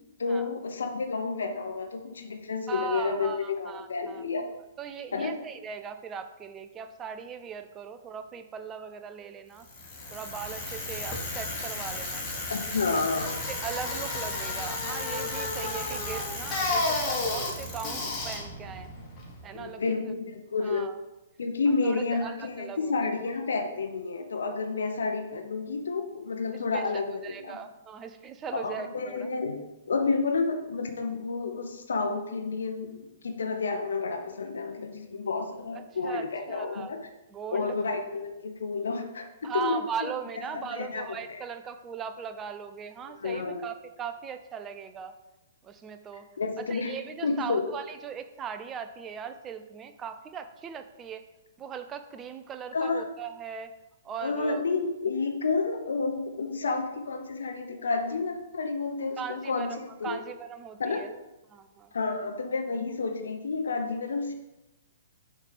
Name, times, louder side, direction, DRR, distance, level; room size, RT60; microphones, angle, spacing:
voice 1, 0.2-4.4 5.1-5.3 12.5-13.3 19.5-20.9 21.4-27.6 28.5-29.6 29.9-32.9 33.2-37.0 37.5-40.1 40.5-41.4 43.0-43.6 46.4-46.9 47.2-47.6 52.7-53.0 54.2-60.2 60.8-61.0 61.9-64.3, left 4 dB, 65° left, 5 dB, 0.8 m, -30 dB
voice 2, 2.7-4.2 4.8-9.7 10.1-12.3 12.9-13.0 13.5-18.9 19.4-20.1 20.6-21.0 21.8-23.1 26.7-26.9 27.2-29.3 35.7-36.9 37.3-37.8 39.4-45.2 45.6-46.3 46.6-51.2 51.6-53.7 54.0-54.6 59.2-61.1 61.5-62.2, right 7 dB, 20° right, 8 dB, 0.5 m, -39 dB
Bicycle, 9.6-19.7, left 2 dB, 20° left, 1.5 m, -33 dB
6.5 x 3.3 x 5.1 m, 0.99 s
figure-of-eight pair, 115°, 0 cm